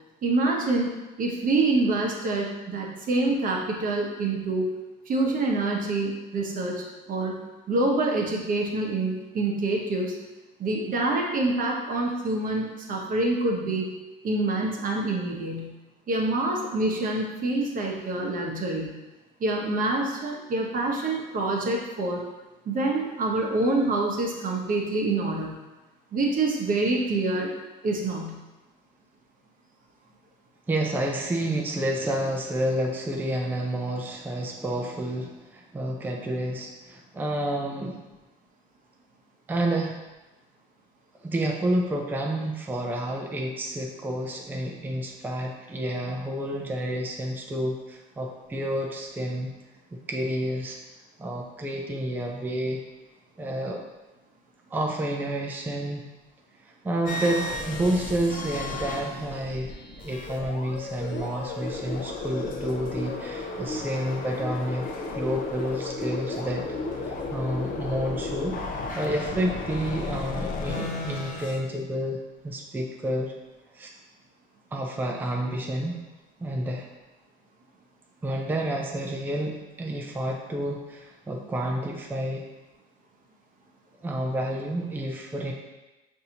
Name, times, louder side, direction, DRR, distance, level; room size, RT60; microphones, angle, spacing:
voice 1, 0.2-0.9 1.2-4.7 5.1-7.3 7.7-10.1 10.6-13.9 14.2-15.7 16.1-18.9 19.4-22.2 22.7-25.6 26.1-27.5 27.8-28.4, right 2 dB, 45° right, 0 dB, 0.9 m, -26 dB
voice 2, 30.7-38.0 39.5-39.9 41.2-49.5 49.9-50.8 51.2-52.8 53.4-53.8 54.7-56.1 56.6-59.8 60.0-64.9 65.1-66.8 67.0-68.6 68.9-72.2 72.4-73.3 73.7-73.9 74.7-76.0 76.4-76.9 78.2-82.5 84.0-85.5, right 1 dB, 10° right, 0 dB, 0.4 m, -29 dB
sound 1, 57.1-71.6, left 3 dB, 45° left, 0.6 m, -34 dB
5.5 x 2.7 x 2.8 m, 1.1 s
cardioid pair, 105°, 20 cm